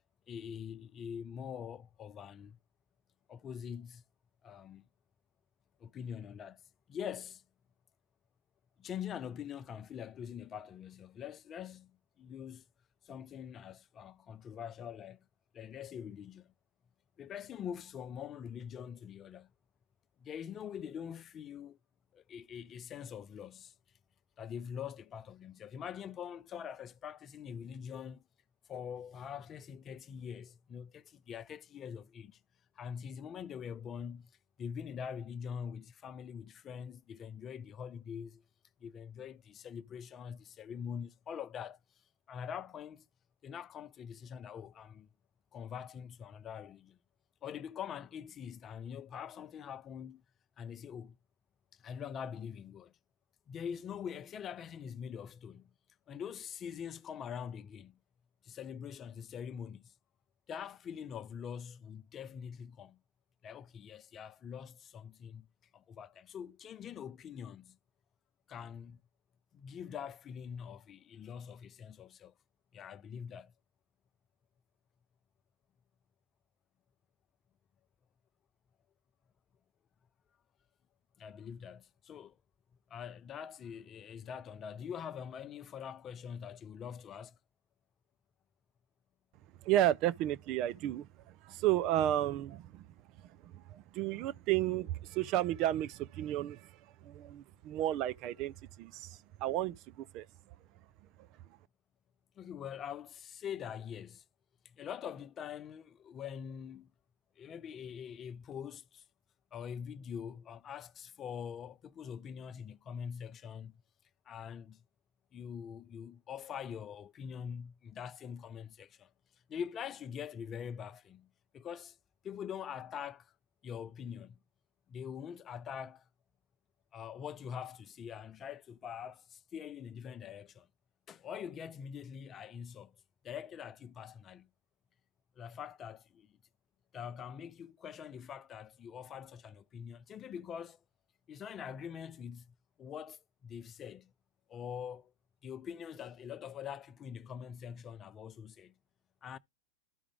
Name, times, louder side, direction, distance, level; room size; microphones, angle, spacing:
voice 1, 0.3-2.6 3.3-4.0 4.4-4.8 5.8-6.6 6.9-7.4 8.8-12.6 13.0-15.3 15.5-16.5 17.2-19.5 20.2-21.8 22.1-23.7 24.4-28.2 28.7-32.4 32.8-34.3 34.6-38.4 38.8-41.8 42.3-43.0 43.4-45.1 45.5-47.0 47.4-50.2 50.6-51.2 51.8-52.9 53.5-55.7 56.1-58.0 58.4-59.9 60.5-63.0 63.4-65.5 65.7-67.8 68.5-69.0 69.5-72.3 72.7-73.5 81.2-82.4 82.9-87.4 102.4-104.2 104.6-106.9 107.4-109.0 109.5-113.8 114.3-114.8 115.3-119.1 119.5-122.0 122.2-123.3 123.6-124.4 124.9-126.0 126.9-130.7 131.1-133.0 133.2-134.5 135.4-136.3 136.9-140.8 141.3-144.1 144.5-145.1 145.4-148.8 149.2-149.4, left 8 dB, 25° left, 0.5 m, -44 dB
voice 2, 89.6-91.1 91.4-92.9 93.4-96.7 97.0-100.3, right 13 dB, 40° right, 0.5 m, -32 dB
12.5 x 4.9 x 3.4 m
figure-of-eight pair, 95°, 0 cm